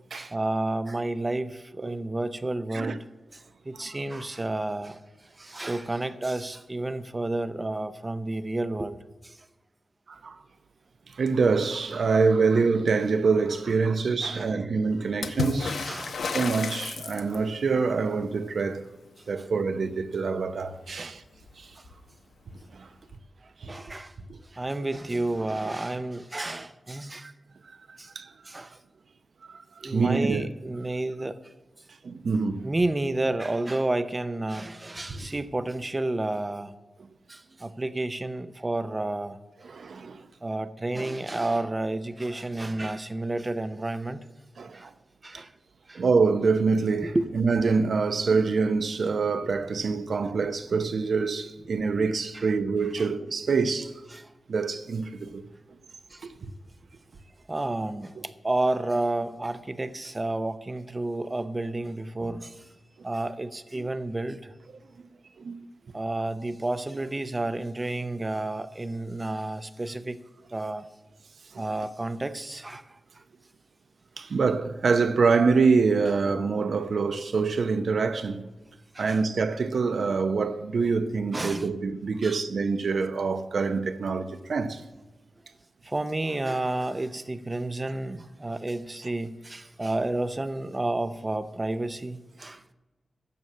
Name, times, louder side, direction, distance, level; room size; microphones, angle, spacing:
voice 1, 0.2-3.0 3.7-5.0 5.4-9.0 9.2-9.3 14.2-14.5 15.7-16.3 21.0-21.2 23.7-24.1 24.5-27.3 28.0-28.1 28.5-28.7 29.8-31.4 32.6-36.7 37.3-39.4 40.4-44.2 44.7-44.9 45.2-45.5 45.9-46.0 47.0-47.3 52.3-52.5 53.0-53.1 54.1-54.2 56.1-56.2 57.5-62.5 63.0-64.5 65.9-70.2 70.5-70.9 71.6-72.8 78.9-79.2 81.3-81.7 82.2-82.4 85.8-92.7, right 2 dB, 20° right, 0.6 m, -30 dB
voice 2, 11.1-15.8 16.3-18.8 19.3-21.2 21.6-21.7 22.7-22.9 23.6-23.7 24.3-24.4 27.2-27.3 27.9-28.3 29.4-30.4 32.0-32.7 35.1-35.2 39.6-40.3 44.6-44.9 45.3-45.4 45.9-53.9 54.5-55.4 58.2-58.3 63.8-63.9 65.4-65.6 71.5-71.7 74.2-78.5 79.0-84.8, right 4 dB, 65° right, 0.7 m, -25 dB
Water / Splash splatter, 15.2-17.6 20.9-21.0 21.2-22.0 23.1-23.2, left 4 dB, 85° left, 0.8 m, -32 dB
9.4 x 7.0 x 8.5 m
wide cardioid pair, 125°, 0 cm